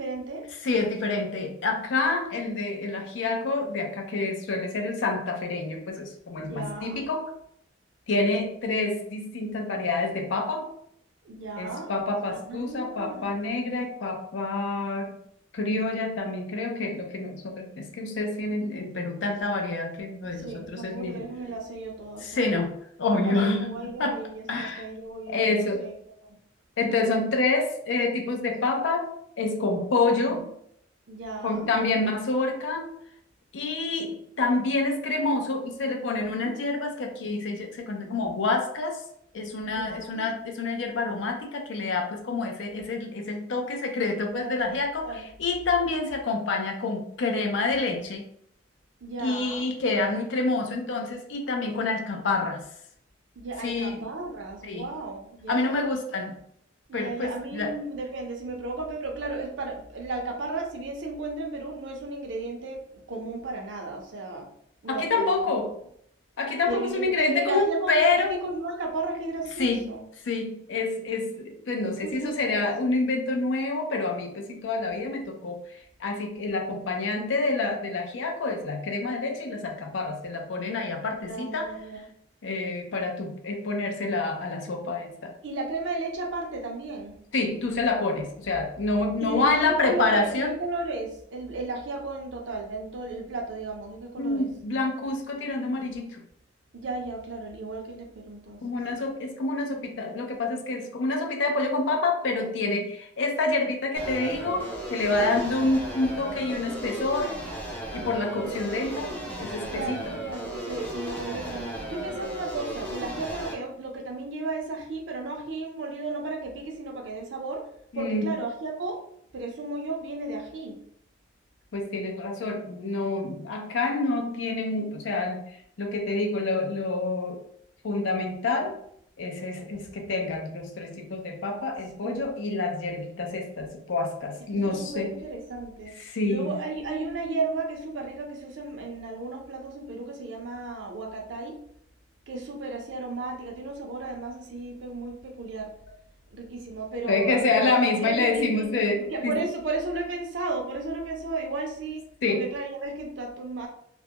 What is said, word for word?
diferente? Sí, es diferente. Acá, el de el ajiaco de acá, que suele ser el santafereño, pues es como el más Ya, típico, tiene tres distintas variedades de papa. Es ya, papa pastusa, papa mm, negra y papa criolla también. Creo que lo que nosotros, es que ustedes tienen en Perú tanta variedad que lo de sí, nosotros no es puedo creer, mil. me las sé yo todas Sí, ya. no, obvio. Como vivo ahí y es más que ahí voy a ir Eso. de... Entonces son tres eh, tipos de papa, es con pollo, con Ya, también mazorca y también es cremoso y se le ponen unas hierbas que aquí se, se cuentan como huascas. Es una, es ya, una, es una hierba aromática que le da pues como ese, ese, ese toque secreto pues del ajiaco claro, y también se acompaña con crema de leche ya, y queda muy cremoso entonces y también con alcaparras. ya, Sí, alcaparras, sí. wow, A mí no me ya. gustan, Ya, pero ya, a pues mí la- depende, si me provoca, pero claro, es para, la alcaparra, si bien se encuentra en Perú, no es un ingrediente común para nada, o sea, aquí no, no, tampoco. Aquí tampoco es un porque ingrediente ya, ya común, cuando dices que pero con alcaparra, qué sí, gracioso. sí, es, es, pues no sé si eso será un invento nuevo, pero a mí pues sí toda la vida me tocó. Así que el acompañante de la, del ajiaco es la crema de leche y las alcaparras, te la ponen ahí apartecita Ya, ya. eh, para tú eh, ponérsela a la sopa esta. Y la crema de leche aparte también. Sí, tú se la pones, o sea, no, ¿Y no de, va en y la de qué color, de qué preparación. color es el, el ajiaco en total, en todo el plato, digamos, de qué color es? mm, Blancuzco tirando amarillito. Ya, ya, claro, igual que el de Perú Como entonces. una so- es como una sopita, lo que pasa es que es como una sopita de pollo con papa, pero tiene esta hierbita que te digo, que le va dando un, un toque y un espesor, y por la cocción lenta es espesito. Sí, sí, sí, sí. Yo voy a hacer una cosa. El ajiaco lo que, lo que también lleva es ají, pero no ají molido no para que pique, sino para que dé sabor. Porque claro, Mm, ajiaco, presumo yo, viene de ají. pues tienes razón, no, acá no tienen, o sea, lo que te digo, lo, lo fundamental es, es, es que tengan los tres tipos de papa, el Sí. pollo y las hierbitas estas, puascas, Es que eso no es súper sé, interesante. Luego sí. hay, hay una hierba que es súper rica que se usa en, en algunos platos en Perú que se llama huacatay, que es súper así aromática, tiene un sabor además así pe- muy peculiar, riquísimo. Puede que Pero sea la misma y le decimos de... ya, por eso, por eso lo he pensado, por eso lo he pensado, igual sí, porque Sí, claro, ya ves que a tu,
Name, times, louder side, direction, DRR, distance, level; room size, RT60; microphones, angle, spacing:
voice 1, 0.0-0.5 6.4-7.1 11.2-11.9 12.3-13.5 20.3-22.5 23.0-26.0 31.1-31.7 39.7-40.3 44.3-44.8 45.0-45.3 49.0-49.7 53.4-55.8 56.9-64.5 64.8-65.6 66.7-70.1 71.8-72.9 81.0-82.1 85.4-87.2 89.2-94.5 96.7-99.1 105.1-105.5 108.4-108.5 109.7-117.7 117.9-119.0 119.3-120.8 132.0-132.3 134.5-135.9 136.3-141.6 142.3-145.7 146.3-153.7, right 3 dB, 65° right, 2 dB, 0.5 m, -34 dB
voice 2, 0.6-7.3 8.1-10.7 11.6-15.2 15.5-21.3 22.2-22.7 23.0-24.2 24.5-24.8 25.3-25.8 26.8-29.1 29.4-30.5 31.4-33.0 33.5-39.0 39.3-48.2 49.2-52.6 53.6-54.1 54.6-54.9 55.5-56.3 56.9-57.7 64.9-65.7 66.4-68.3 69.6-69.9 70.3-81.7 82.4-85.3 87.3-90.5 94.2-96.2 98.6-107.4 107.9-110.0 117.9-118.3 121.7-125.4 125.8-127.4 127.8-128.7 129.2-135.1 136.0-136.5 147.0-149.4 152.2-152.4, left 3 dB, 65° left, 3 dB, 0.4 m, -27 dB
sound 1, 104.0-113.5, right 1 dB, 10° left, 0.4 m, -35 dB
2.2 x 2.1 x 2.8 m, 0.69 s
head